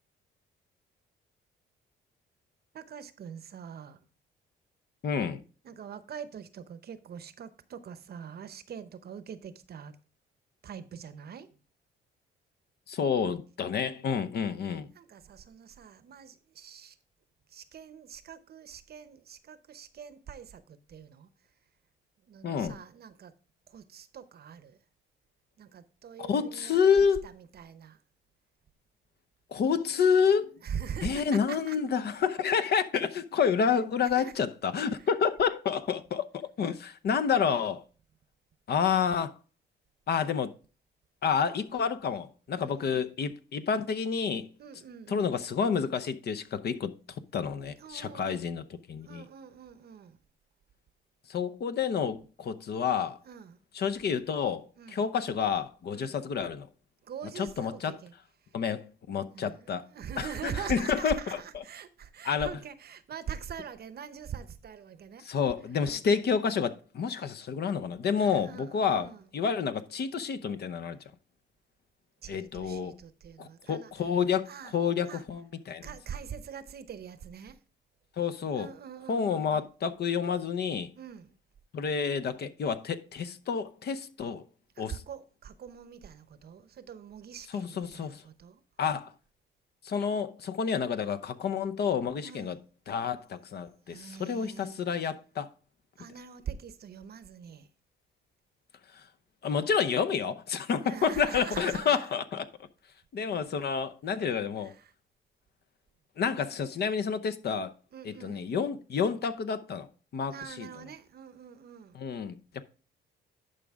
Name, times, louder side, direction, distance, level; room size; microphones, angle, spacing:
voice 1, 2.7-4.0 5.6-10.0 10.6-11.5 14.9-17.0 17.5-21.3 22.2-23.3 23.7-24.8 25.6-28.0 30.6-31.8 34.2-34.3 35.0-35.1 42.5-43.1 44.6-45.4 47.8-48.5 49.0-50.2 53.2-53.6 54.8-55.0 55.9-56.2 57.0-58.1 58.4-58.5 59.3-65.5 65.9-66.2 68.2-69.2 72.2-73.9 74.5-74.7 75.1-75.2 75.8-77.6 78.5-79.7 81.0-81.3 84.8-88.6 92.2-92.5 93.9-94.8 96.0-97.7 100.8-102.1 104.6-104.9 107.9-108.5 110.3-112.0, right 8 dB, 50° right, 0.8 m, -43 dB
voice 2, 5.0-5.4 12.9-14.9 22.4-22.8 26.2-27.2 29.5-30.5 31.0-37.8 38.7-39.4 40.1-40.5 41.2-44.5 45.1-49.2 51.3-53.2 53.7-56.7 57.4-58.0 58.5-59.9 60.2-61.6 62.2-62.5 65.2-71.0 72.3-72.9 73.4-75.9 78.2-78.7 79.1-80.9 81.7-84.4 84.8-85.0 87.5-88.2 88.8-89.1 89.8-92.6 92.9-95.5 98.9-99.1 99.4-102.4 103.1-104.7 106.2-107.7 108.0-109.9 110.1-110.7 111.9-112.6, left 6 dB, 55° left, 0.7 m, -29 dB
11.0 x 5.1 x 3.5 m
cardioid pair, 90°, 20 cm